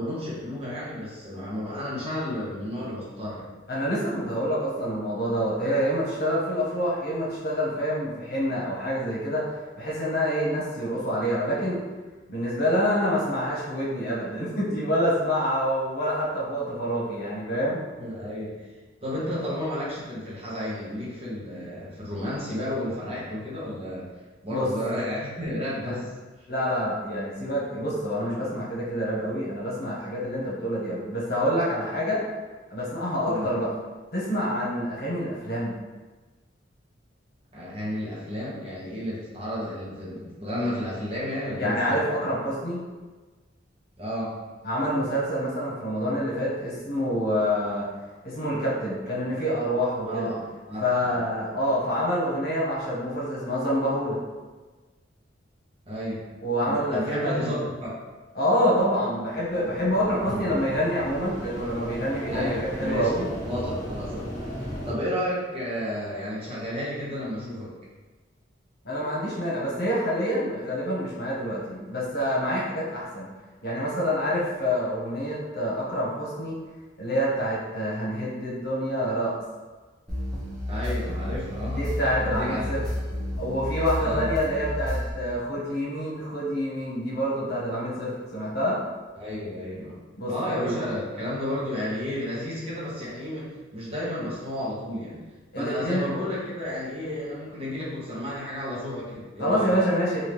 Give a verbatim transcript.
لهمش الخروجه يعني، بس ما ما- انا مش انا اللي من النوع اللي بضطر. انا لسه كنت هقول لك اصلا الموضوع دوت، هي يا اما تشتغل في الافراح يا اما تشتغل فاهم في حنه او حاجه زي كده، بحيث انها ايه الناس يرقصوا عليها. ولكن بالنسبه لي انا انا ما اسمعهاش في ودني ابدا دي، ولا اسمعها ولا حتى في وقت فراغي يعني فاهم. أيوة. طب انت طالما مالكش في في الحزيني، ليك في ال- في الرومانسي بقى والفرايحي وكده، ولا برضه بص راب بس؟ لا لا لا يعني سيبك، بص هو انا مش بسمع كده كده راب قوي، انا بسمع الحاجات اللي انت بتقولها دي قوي، بس هقول لك على حاجه بسمعها اكتر بقى. تسمع عن اغاني الافلام؟ اغاني الافلام يعني ايه؟ اللي بتتعرض اللي بت- بتتغنى في الافلام يعني، ولا ايه؟ يعني مش فاهم. عارف اكرم حسني؟ اه. عمل مسلسل مثلا في رمضان اللي فات اسمه آه اسمه الكابتن، كان ان فيه ارواح وكده. اه ف عارفه عارفه. اه فعمل اغنيه مع شارموفرز اسمها زنبهولة، ايوه. وعمل فيلم بتحب تاني. النظام؟ اه طبعا بحب بحب اكرم حسني لما يغني عموما، لانه لما بيغني بيغني ايوه حاجات حلوه قوي. ماشي، واضح خلاص. طب ايه رايك آه يعني تشغلها لي كده لما اشوفك؟ انا ما عنديش مانع، بس هي حاليا غالبا مش معايا دلوقتي، بس آه، معايا حاجات احسن. يعني مثلا عارف آه، اغنيه آه، اكرم حسني اللي هي بتاعت آه، هنهد الدنيا رأس، ايوه عارفها دي اه. بتاعت دي احمد جا- زكي. وفي واحده اه. تانية اللي هي بتاعت آه، خد يمين خد يمين، دي برضو بتاعت العميل صفر، سمعتها؟ ايوه ايوه. بص اه يا باشا، ال... الكلام ده برضو يعني ايه لذيذ كده، بس يعني ايه م- مش دايما بسمعه على طول يعني. فانا زي ما الاتنين. بقول لك كده يعني ايه، انا ممكن اجي لك وتسمعني حاجه على ذوقك كده، ايه خلاص يا باشا رايك؟ ماشي.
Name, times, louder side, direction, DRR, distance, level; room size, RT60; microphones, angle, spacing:
voice 1, 0.0-3.4 18.0-18.7 19.0-24.1 24.4-26.1 33.3-33.5 37.5-42.0 44.0-44.4 50.1-50.4 50.7-51.2 55.9-56.2 56.6-57.9 60.3-60.4 62.3-63.1 63.4-64.2 64.6-67.7 80.7-81.9 82.2-83.0 84.0-84.3 89.2-90.0 90.3-93.5 93.7-95.2 95.6-99.7, equal, 35° right, -7 dB, 1.1 m, -32 dB
voice 2, 3.7-11.8 12.3-17.8 24.5-24.7 25.8-25.9 26.5-32.2 32.7-33.7 34.1-35.7 41.6-42.8 44.6-47.9 48.2-50.3 50.8-54.2 56.4-57.6 58.3-63.3 68.8-73.3 73.6-76.5 77.0-79.3 81.7-82.8 83.4-88.8 90.2-90.8 95.5-96.1 99.4-100.2, equal, 60° left, -6 dB, 1.1 m, -27 dB
sound 1, 59.3-64.9, equal, 20° left, 1.5 m, -37 dB
sound 2, 80.1-85.1, left 1 dB, 5° left, 1.1 m, -31 dB
3.6 x 2.7 x 3.1 m, 1.3 s
head